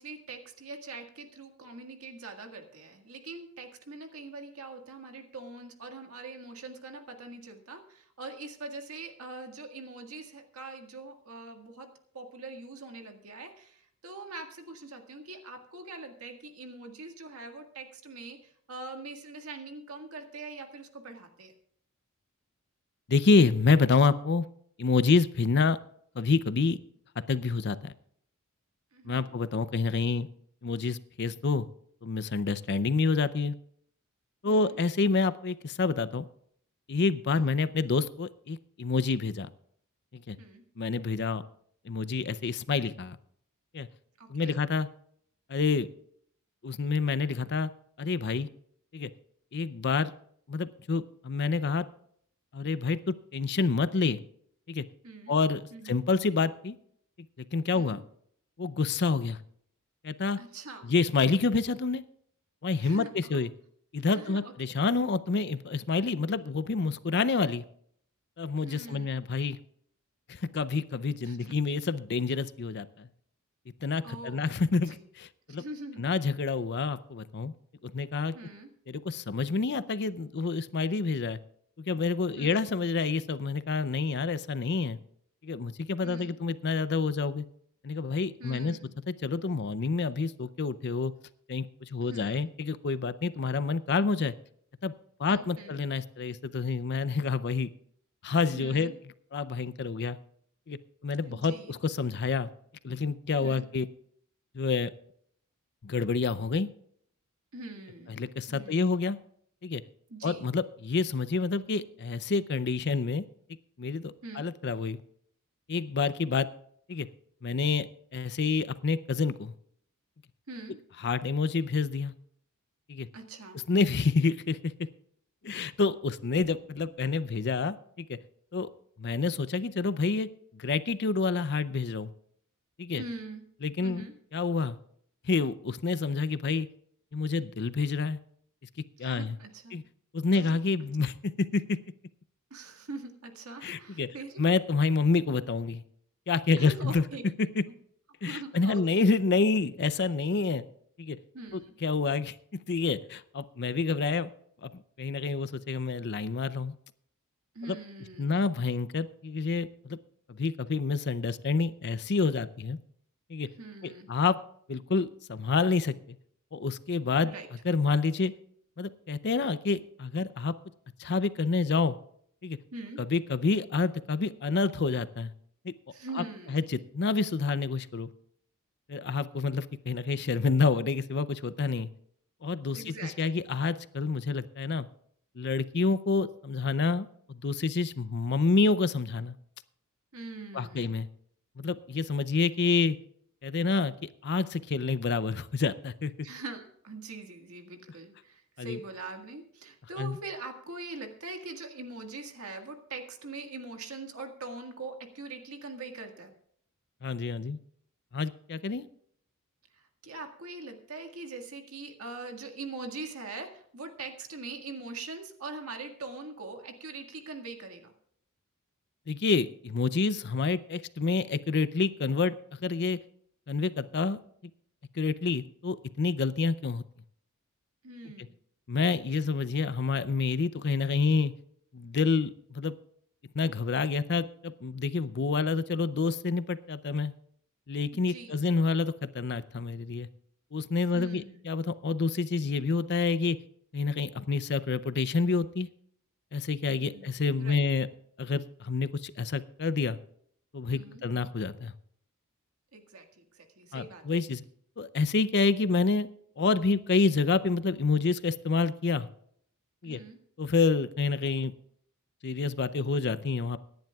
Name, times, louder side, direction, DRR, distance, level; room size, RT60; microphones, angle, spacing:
voice 1, 0.0-11.9 12.1-21.5 28.9-29.3 34.4-34.8 37.3-37.5 40.4-40.6 44.2-44.6 55.0-55.4 55.7-56.0 57.7-58.0 60.4-60.9 62.8-63.3 64.1-64.5 68.6-69.1 71.2-71.6 74.0-75.0 75.6-76.0 78.3-78.7 82.4-82.7 86.0-86.4 88.4-88.9 92.0-92.4 95.3-95.8 98.5-99.0 101.2-101.8 103.4-103.7 107.5-108.2 108.5-108.9 110.1-110.5 114.2-114.5 120.5-120.8 123.1-123.6 133.0-133.4 133.8-134.1 139.0-139.8 140.3-140.5 142.5-144.4 146.6-147.2 148.2-148.8 151.3-151.8 157.5-158.5 163.6-164.1 167.2-167.5 172.7-173.0 175.9-176.9 182.7-183.4 190.1-191.0 196.2-206.3 209.7-217.9 227.8-228.3 229.1-229.2 237.9-238.4 240.9-241.4 246.8-247.6 250.7-251.0 252.7-254.3 259.8-260.2, right 3 dB, 70° right, 5 dB, 1.8 m, -43 dB
voice 2, 23.1-24.5 24.8-25.8 26.2-26.8 27.3-27.9 29.0-30.3 30.6-31.7 32.0-33.6 34.4-36.3 36.9-39.5 40.1-40.4 40.8-41.4 41.8-43.2 43.7-43.9 44.3-44.9 45.5-45.9 46.6-47.7 48.0-48.5 48.9-49.1 49.5-50.1 50.5-51.9 52.5-54.2 54.7-54.9 55.3-56.8 57.5-58.0 58.6-59.4 60.0-60.4 60.8-62.0 62.6-63.5 63.9-67.6 68.4-69.6 70.3-73.1 73.8-75.6 76.0-77.5 77.9-78.4 78.9-81.4 81.8-85.0 85.4-87.4 87.8-88.8 89.1-91.1 91.5-94.3 94.8-94.9 95.2-97.7 98.2-98.9 99.3-100.2 100.7-102.5 102.8-103.9 104.5-104.9 105.8-106.7 108.1-109.2 109.6-109.8 110.2-113.2 113.8-115.0 115.7-116.5 116.9-117.1 117.4-119.5 121.0-122.1 122.9-123.1 123.7-124.7 125.4-128.2 128.5-128.7 129.0-130.3 130.5-132.1 132.8-133.0 133.6-134.1 134.3-134.8 135.2-136.7 137.1-138.2 139.0-139.4 139.7-139.8 140.1-141.8 143.6-144.1 144.4-145.8 146.3-147.0 147.6-147.7 148.2-150.7 151.0-151.2 151.5-152.3 152.7-154.3 154.6-156.7 157.7-157.8 158.2-160.0 160.3-162.8 163.3-163.5 163.8-164.4 164.7-166.2 166.5-167.3 167.6-168.3 168.8-170.5 171.0-172.0 172.4-172.6 173.0-175.3 175.6-175.7 176.2-178.1 178.9-181.9 182.4-184.9 185.4-189.4 190.5-191.1 191.6-193.0 193.4-196.1 198.6-198.8 200.0-200.2 207.0-207.6 208.1-208.8 219.1-222.4 222.6-223.0 223.5-224.2 225.0-226.8 228.2-228.3 228.7-231.3 231.7-232.7 233.3-237.1 237.7-240.1 240.5-243.4 243.7-245.7 246.3-247.9 248.2-250.0 250.5-251.7 253.7-254.4 254.8-256.1 256.4-259.1 259.8-260.0 260.4-261.5 262.2-263.6, left 4 dB, 50° left, 15 dB, 0.5 m, -28 dB
24.5 x 10.5 x 2.3 m, 0.64 s
head